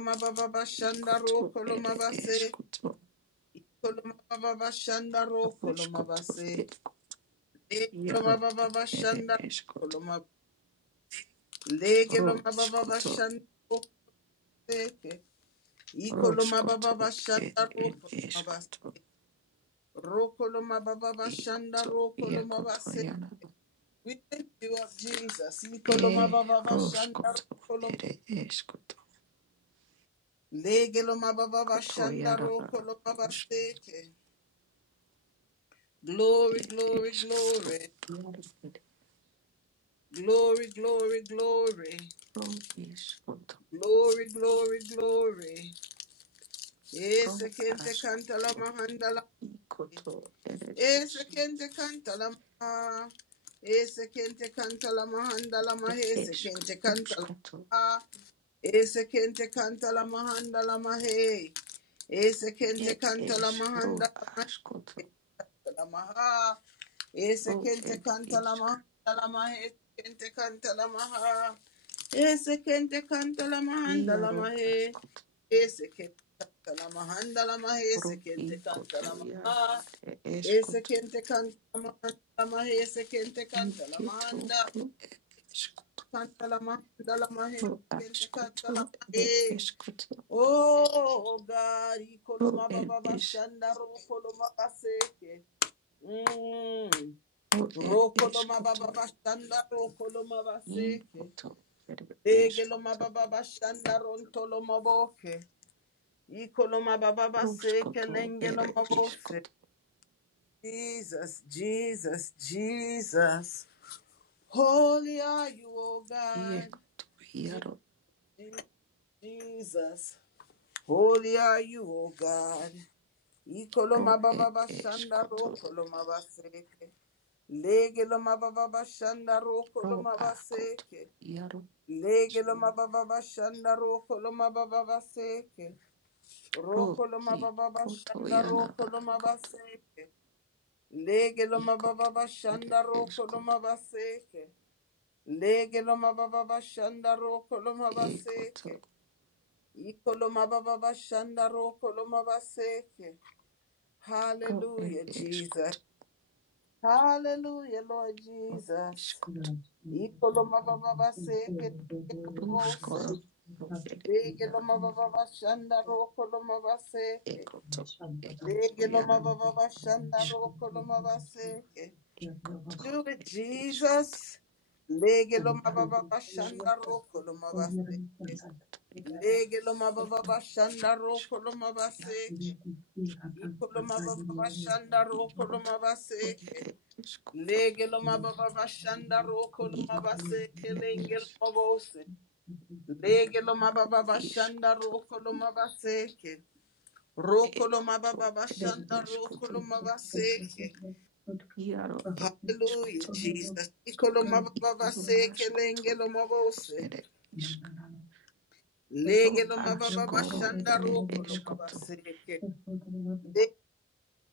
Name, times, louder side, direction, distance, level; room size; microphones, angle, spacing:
voice 1, 0.0-2.5 3.8-6.6 7.7-9.4 9.8-10.2 11.6-13.4 13.7-13.8 14.7-15.2 15.9-17.9 18.5-18.6 20.0-23.0 24.1-27.4 27.7-27.9 30.5-34.1 36.0-37.8 40.1-42.1 43.7-45.7 46.6-49.2 50.8-52.4 52.6-53.1 53.6-57.3 57.7-58.0 58.6-61.5 62.1-64.1 64.4-64.5 65.8-66.6 67.1-68.8 69.1-69.7 70.0-71.6 72.1-74.9 75.5-76.1 76.7-79.2 79.4-79.8 80.4-82.1 82.4-84.7 86.1-86.8 87.0-87.6 88.4-88.8 89.1-89.5 90.3-95.7 96.0-97.1 97.8-101.3 102.2-105.4 106.3-109.4 110.6-114.0 114.5-116.7 117.5-117.6 118.4-118.6 119.2-120.0 120.9-122.8 123.5-126.2 126.5-126.6 127.5-131.0 131.9-135.7 136.5-140.1 140.9-144.5 145.3-148.8 149.8-153.1 154.0-155.7 156.8-159.0 159.9-161.7 162.5-163.1 164.1-167.4 168.4-171.9 172.8-174.4 174.9-177.7 179.0-182.3 183.7-186.6 187.3-192.0 193.0-196.4 197.2-200.7 202.2-203.7 204.0-206.9 208.9-211.0 211.6-211.7 212.3-212.4 213.3-213.5, left 3 dB, 50° left, 0.4 m, -30 dB
voice 2, 1.0-2.4 2.8-3.0 5.6-6.1 6.5-6.7 7.9-8.4 8.9-9.6 11.1-11.2 12.1-12.7 13.0-13.2 16.1-16.7 17.0-17.1 17.4-17.5 17.8-18.5 18.8-18.9 21.2-21.4 21.8-23.5 25.9-26.4 26.6-27.2 27.8-28.8 32.0-32.7 33.2-33.4 36.9-37.7 38.1-38.7 42.4-43.6 47.3-48.1 48.6-48.7 49.4-50.8 51.1-51.2 55.9-56.5 56.9-57.6 62.8-64.0 64.5-64.8 67.5-68.0 68.3-68.4 73.9-74.7 78.0-79.5 80.1-80.5 83.5-84.9 85.5-85.7 87.6-88.3 88.7-88.9 89.1-90.1 92.4-93.4 97.5-98.4 100.7-101.6 101.9-102.6 107.4-109.2 116.3-116.7 117.2-117.8 123.9-125.1 125.4-125.6 129.8-130.7 131.2-131.7 136.8-137.0 137.3-137.5 137.9-138.7 141.5-141.7 142.9-143.4 148.0-148.8 154.4-155.4 158.5-158.6 159.0-159.1 162.4-163.2 163.6-163.7 167.3-167.9 168.2-168.3 168.8-169.2 170.2-170.3 172.8-172.9 173.5-173.8 175.6-175.8 176.4-176.5 181.2-181.3 182.0-182.2 186.2-186.7 187.0-187.2 189.7-189.9 191.0-191.3 194.1-194.5 198.6-199.4 201.6-202.3 202.7-202.8 205.0-205.5 206.8-207.0 207.4-207.5 209.2-211.4 211.7-211.8 212.1-212.2, right 7 dB, 85° right, 0.3 m, -37 dB
voice 3, 159.3-159.6 159.8-163.2 163.5-163.8 164.2-164.4 164.7-164.9 167.6-168.5 169.1-171.5 172.2-172.9 175.4-176.9 177.5-178.5 178.9-179.4 180.2-180.3 182.3-185.0 185.3-185.5 188.0-188.2 188.8-189.3 189.6-191.2 192.5-193.2 198.6-198.8 199.5-199.6 200.1-200.4 200.8-200.9 201.3-201.4 202.0-202.1 202.4-202.5 203.1-203.6 204.2-204.4 205.0-205.2 207.3-208.1 209.0-209.1 209.6-211.8 212.4-213.5, left 2 dB, 5° left, 1.7 m, -41 dB
3.5 x 2.4 x 3.4 m
head